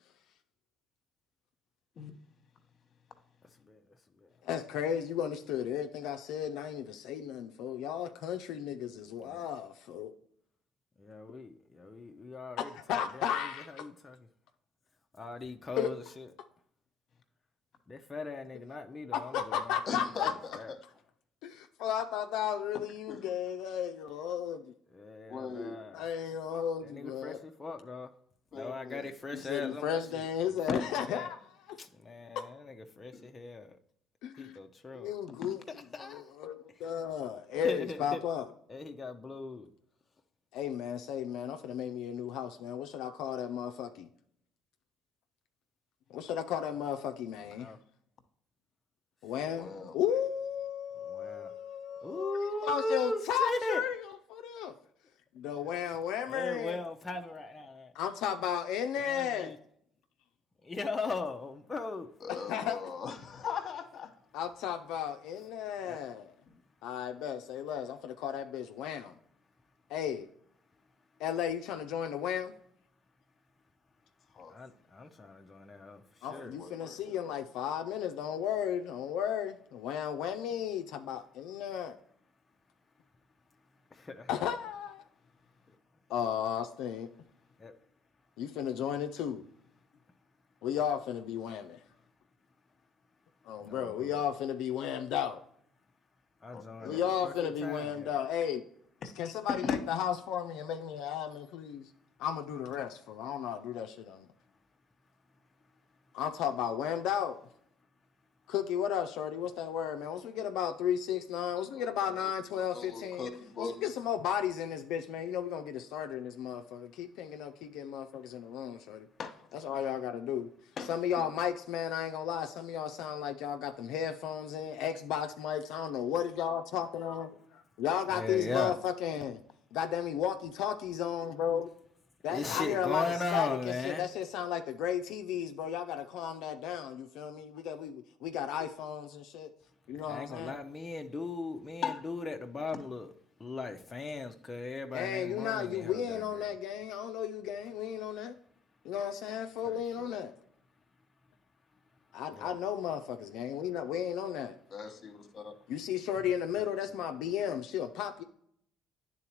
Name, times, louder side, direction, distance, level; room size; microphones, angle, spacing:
voice 1, 4.4-10.1 12.6-13.9 15.8-15.9 19.1-20.3 21.4-24.7 25.9-27.4 29.3-31.8 32.4-32.5 34.2-34.6 34.9-35.6 36.0-38.5 40.5-44.1 46.1-47.7 49.2-54.8 55.3-56.8 57.9-59.6 62.3-62.8 64.3-66.3 66.8-69.1 69.9-70.3 71.2-72.5 76.2-82.0 84.3-85.0 86.1-87.1 88.4-89.4 90.6-91.8 93.4-95.4 96.8-98.7 99.2-101.9 102.2-104.3 106.1-107.4 108.5-113.3 113.6-119.1 119.5-120.5 120.9-129.4 129.7-131.7 132.2-139.5 139.9-140.6 144.9-148.4 148.8-150.3 152.1-154.6 155.7-158.2, left 9 dB, 80° left, 0.4 m, -34 dB
voice 2, 11.0-14.2 15.1-16.3 17.9-19.8 20.5-20.7 24.9-26.0 26.8-28.1 28.5-30.5 31.1-31.3 31.8-33.8 34.4-35.1 35.9-36.3 37.6-38.2 38.7-39.7 47.6-47.8 49.5-49.7 51.1-51.5 52.0-53.8 55.7-55.8 56.3-57.9 59.0-59.6 60.6-62.1 65.8-66.0 74.5-76.0 76.3-76.5 83.9-84.3 87.6-87.7 93.6-94.2 96.4-98.2 128.1-128.7 132.3-134.0 140.1-143.1 143.4-146.4 149.7-149.8 152.3-152.5 156.6-156.7, left 3 dB, 25° left, 0.5 m, -39 dB
voice 3, 19.9-20.8 23.1-23.3 25.3-25.8 28.5-29.1 29.6-29.7 30.7-30.8 33.1-33.3 49.5-49.9 62.2-64.1 74.3-74.6 76.3-77.2 96.5-97.0 99.6-99.8 111.7-112.3 112.7-113.9 119.2-119.5 120.8-120.9 121.2-121.3 141.8-142.1 154.7-155.5, left 6 dB, 50° left, 1.1 m, -39 dB
9.6 x 3.9 x 2.9 m
cardioid pair, 95°, 0 cm